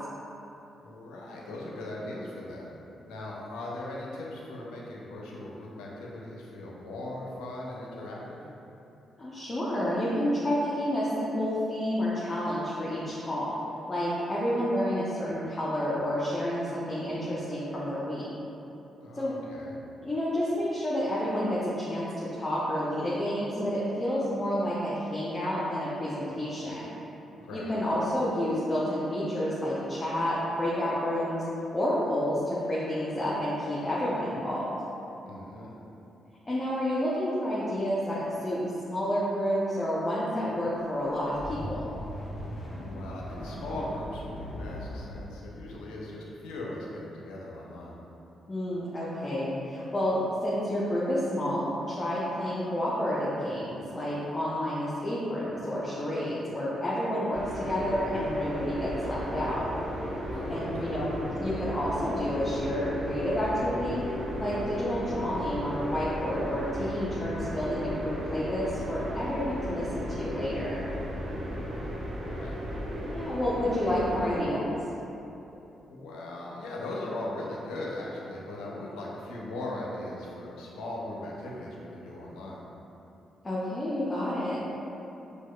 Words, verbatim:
Right, those are good ideas for that. Now, are there any tips for making virtual group activities feel more fun and interactive? Uh, Sure, you can try picking a simple theme or challenge for each call, like everyone wearing a certain color or sharing something interesting from their week. So, Okay. you know, just make sure that everyone gets a chance to talk or lead a game so that it feels more like a hangout than a presentation. You Great. can also use built in features like chat, breakout rooms, or polls to break things up and keep everyone involved. Hmm. And now, are you looking for ideas that suit smaller groups or ones that work for a lot of people? Well, I think small groups would be best since there usually is just a few of us getting together online. Mm, okay. Well, since your group is small, try playing cooperative games like online escape rooms or charades where everyone works together and nobody gets left out. And, you know, you could also do a shared creative activity like digital drawing on a whiteboard or taking turns building a group playlist for everyone to listen to later. Right. Yeah, well, would you like more ideas? Well, yeah, those are all really good actually, but I would like a few more ideas for small group activities we could do online. Okay, you got it.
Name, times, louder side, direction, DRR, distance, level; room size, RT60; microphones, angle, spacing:
voice 1, 0.8-2.7 3.1-8.4 19.0-19.8 27.4-27.8 35.2-35.7 42.8-48.0 60.3-61.0 71.7-72.6 75.9-82.6, left 1 dB, 90° left, -4 dB, 0.5 m, -39 dB
voice 2, 9.2-13.5 13.9-18.3 19.1-19.3 20.0-26.9 27.5-31.4 31.7-34.7 36.4-41.9 48.5-59.6 60.5-61.1 61.4-64.0 64.4-70.8 73.1-74.7 83.4-84.6, equal, 25° left, -8 dB, 0.6 m, -30 dB
sound 1, 41.0-45.3, equal, 45° left, 1.1 m, -39 dB
sound 2, 57.3-74.4, equal, 45° right, 0.6 m, -35 dB
4.6 x 2.3 x 2.2 m, 2.9 s
supercardioid pair, 60°, 0 cm